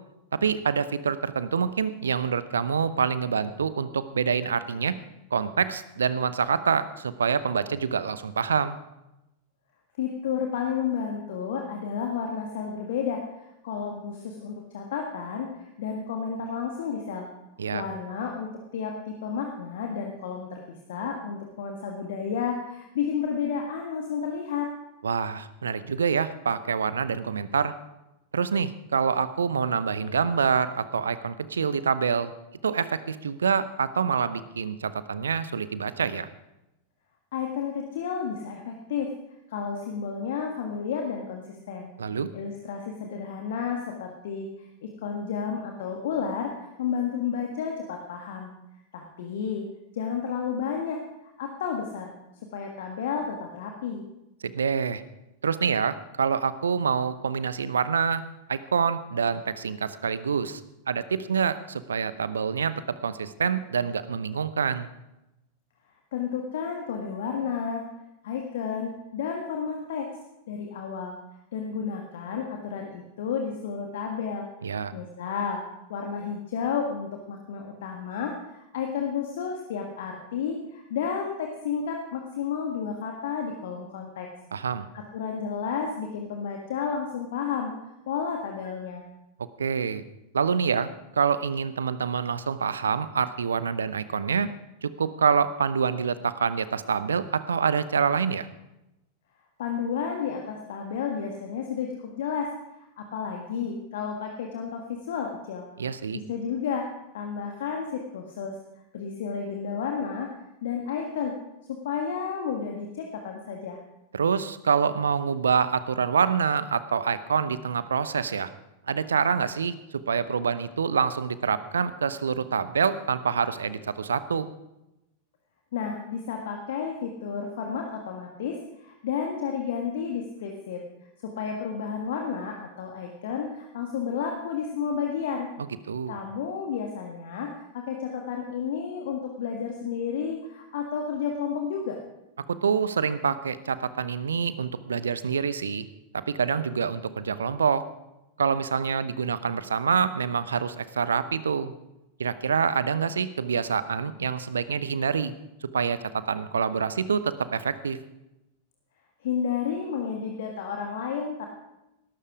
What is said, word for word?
Tapi ada fitur tertentu mungkin yang menurut kamu paling ngebantu untuk bedain artinya, konteks, dan nuansa kata supaya pembaca juga langsung paham. Fitur paling membantu adalah warna sel berbeda, kolom khusus untuk catatan, dan komentar langsung di sel. Ya, Warna untuk tiap tipe makna dan kolom terpisah untuk nuansa budaya bikin perbedaan langsung terlihat. wah menarik juga ya pakai warna dan komentar. Terus nih, kalau aku mau nambahin gambar atau icon kecil di tabel, itu efektif juga atau malah bikin catatannya sulit dibaca ya? Icon kecil bisa efektif kalau simbolnya familiar dan konsisten. Lalu? Ilustrasi sederhana seperti ikon jam atau ular membantu membaca cepat paham. Tapi jangan terlalu banyak atau besar supaya tabel tetap rapi. Sip deh. Terus nih ya, kalau aku mau kombinasiin warna, icon, dan teks singkat sekaligus, ada tips nggak supaya tabelnya tetap konsisten dan nggak membingungkan? Tentukan kode warna, icon, dan format teks dari awal dan gunakan aturan itu di seluruh tabel. Ya, Misal, warna hijau untuk makna utama, icon khusus tiap arti, dan teks singkat maksimal dua kata di kolom konteks. paham. Aturan jelas bikin pembaca langsung paham pola tabelnya. Oke. Lalu nih ya, kalau ingin teman-teman langsung paham arti warna dan ikonnya, cukup kalau panduan diletakkan di atas tabel atau ada cara lain ya? Panduan di atas tabel biasanya sudah cukup jelas, apalagi kalau pakai contoh visual kecil. Iya Bisa sih. juga tambahkan sheet khusus, berisi legenda warna, dan icon supaya mudah dicek kapan saja. Terus kalau mau ngubah aturan warna atau icon di tengah proses ya, ada cara nggak sih supaya perubahan itu langsung diterapkan ke seluruh tabel tanpa harus edit satu-satu? Nah, bisa pakai fitur format otomatis dan cari ganti di spreadsheet supaya perubahan warna atau icon langsung berlaku di semua bagian. Oh gitu. Kamu biasanya pakai catatan ini untuk belajar sendiri atau kerja kelompok juga? Aku tuh sering pakai catatan ini untuk belajar sendiri sih, tapi kadang juga untuk kerja kelompok. Kalau misalnya digunakan bersama, memang harus ekstra rapi tuh. Kira-kira ada nggak sih kebiasaan yang sebaiknya dihindari supaya catatan kolaborasi tuh tetap efektif? Hindari mengedit data orang lain tak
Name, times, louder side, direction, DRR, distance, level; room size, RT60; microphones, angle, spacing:
voice 1, 0.3-5.0 5.3-8.8 17.6-17.8 25.0-27.7 28.3-32.3 32.6-36.3 42.0-42.3 54.4-55.0 55.4-58.2 58.5-60.6 60.9-64.9 74.6-74.9 84.5-84.9 89.4-90.0 90.3-94.5 94.8-98.5 105.8-106.2 114.1-118.5 118.9-124.5 135.9-136.2 142.5-145.9 146.3-147.8 148.4-151.7 152.2-155.3 155.7-158.0, right 6 dB, 70° right, 15 dB, 0.8 m, -26 dB
voice 2, 10.0-17.2 17.7-24.7 37.3-39.1 39.5-41.9 42.3-48.5 48.9-49.6 49.9-52.1 52.5-54.0 66.1-67.8 68.2-70.1 70.5-71.1 71.5-75.6 75.9-84.3 84.9-87.7 88.1-89.0 99.6-102.5 103.0-105.6 106.1-106.9 107.1-108.5 108.9-110.3 110.6-111.3 111.7-113.8 125.7-130.8 131.2-135.5 136.1-142.0 159.2-161.5, left 6 dB, 55° left, 2 dB, 1.7 m, -31 dB
19.5 x 12.5 x 4.9 m, 0.92 s
figure-of-eight pair, 90°, 0 cm